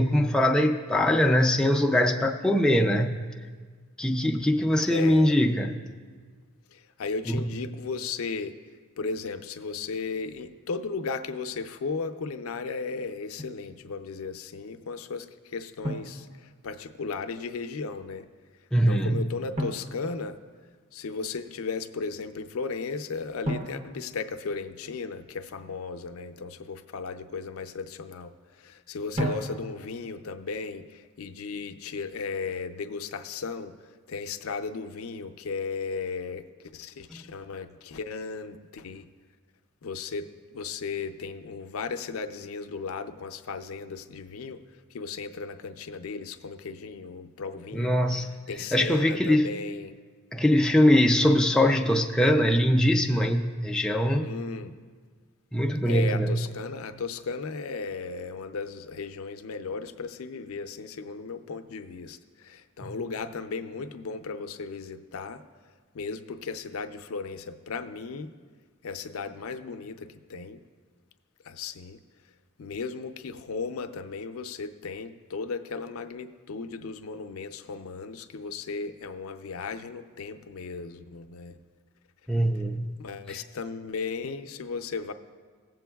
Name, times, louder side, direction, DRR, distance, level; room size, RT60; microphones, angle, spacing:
voice 1, 0.0-3.2 4.0-5.8 7.3-7.5 18.7-19.2 29.2-29.3 37.1-37.2 47.7-48.3 48.7-49.5 50.3-54.3 55.5-56.5 82.3-83.0, equal, 5° left, 1 dB, 0.3 m, -22 dB
voice 2, 4.9-5.3 6.7-8.6 9.0-18.3 18.9-20.4 20.9-36.5 36.7-39.0 39.8-44.6 44.9-47.9 48.5-49.9 54.2-54.8 55.9-65.4 65.9-68.3 68.8-70.6 71.4-72.0 72.6-81.6 83.0-85.1, left 4 dB, 75° left, 9 dB, 0.5 m, -35 dB
Drum, 13.4-13.7 15.8-17.0 19.6-21.0 23.4-25.2 29.2-30.1, equal, 30° right, 0.8 m, -35 dB
17.0 x 7.6 x 2.3 m, 1.5 s
head